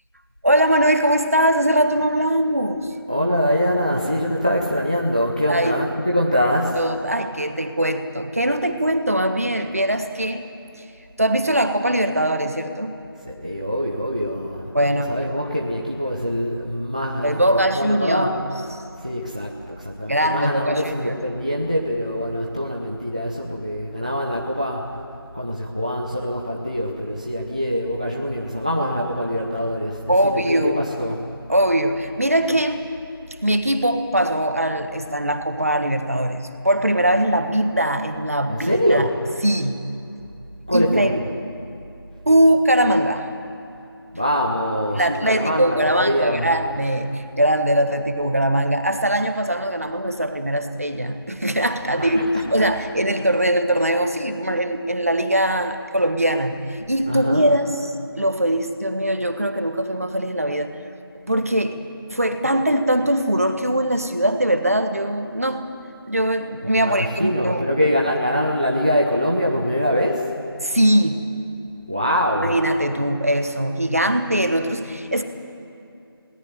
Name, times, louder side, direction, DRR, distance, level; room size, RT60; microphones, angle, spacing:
voice 1, 0.4-2.9 5.5-5.8 6.7-10.5 11.2-12.9 14.7-15.1 17.2-18.4 18.7-18.8 20.1-21.2 30.1-30.8 31.5-32.8 33.4-39.1 39.4-39.8 40.7-41.3 42.2-43.3 44.9-60.8 61.3-61.8 62.1-65.6 66.1-67.8 70.6-71.2 72.4-75.2, right 1 dB, 35° right, 7 dB, 1.5 m, -21 dB
voice 2, 3.1-6.8 13.2-18.3 19.0-24.9 25.3-31.2 38.5-39.1 40.7-41.0 44.1-46.5 52.0-52.2 57.1-57.5 66.8-70.3 71.9-72.5, equal, 20° right, -2 dB, 0.9 m, -23 dB
21.5 x 18.0 x 9.3 m, 2.7 s
figure-of-eight pair, 180°, 13 cm